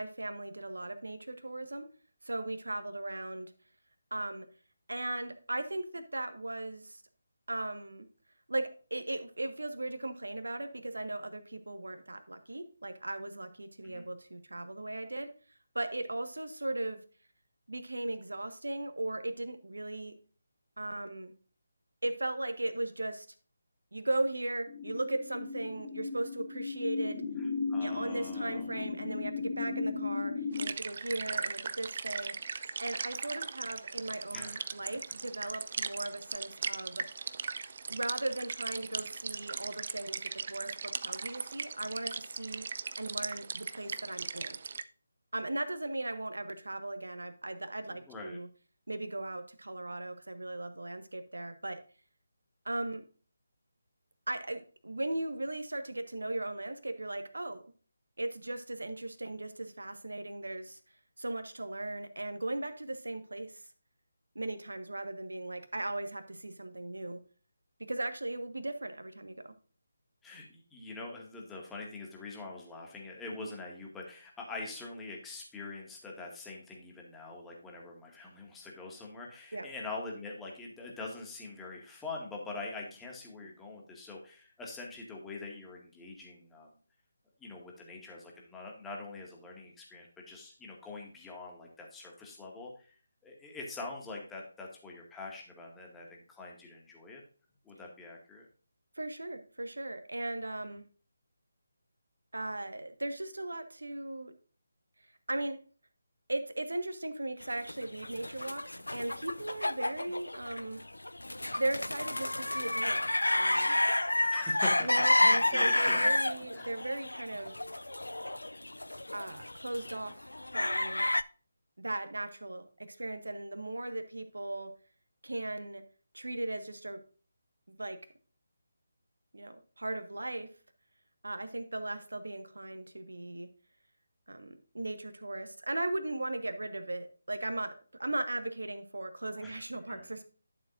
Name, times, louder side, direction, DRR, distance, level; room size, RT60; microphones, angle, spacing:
voice 1, 0.0-1.9 2.2-3.5 4.1-4.5 4.9-7.0 7.5-8.0 8.5-15.3 15.7-17.0 17.7-20.1 20.8-21.3 22.0-23.3 23.9-27.1 27.8-30.3 30.6-32.3 32.8-37.0 37.9-42.6 43.0-44.6 45.3-48.5 48.9-51.8 52.6-53.0 54.3-57.6 58.2-60.8 61.2-63.7 64.3-67.2 67.8-69.5 73.3-73.5 79.5-79.7 98.9-100.8 102.3-104.3 105.3-105.6 106.3-110.8 111.6-113.8 114.8-117.5 119.1-120.3 120.5-121.1 121.8-124.7 125.2-125.8 126.1-127.0 127.7-128.0 129.3-130.5 131.2-133.5 134.3-140.2, right 2 dB, 80° right, 9 dB, 1.5 m, -37 dB
sound 1, 24.7-30.7, left 4 dB, 30° left, 0.8 m, -36 dB
voice 2, 27.4-28.7 34.3-34.8 47.9-48.4 70.2-86.7 87.4-92.7 93.2-97.2 97.6-98.5 114.2-116.1 116.5-116.7 139.4-139.6 139.9-140.1, left 3 dB, 10° left, -1 dB, 2.1 m, -44 dB
sound 2, 30.5-44.8, right 5 dB, 45° right, 0.6 m, -39 dB
sound 3, 107.7-121.2, left 1 dB, 90° left, 0.4 m, -30 dB
11.5 x 7.2 x 2.6 m, 0.38 s
figure-of-eight pair, 155°, 0 cm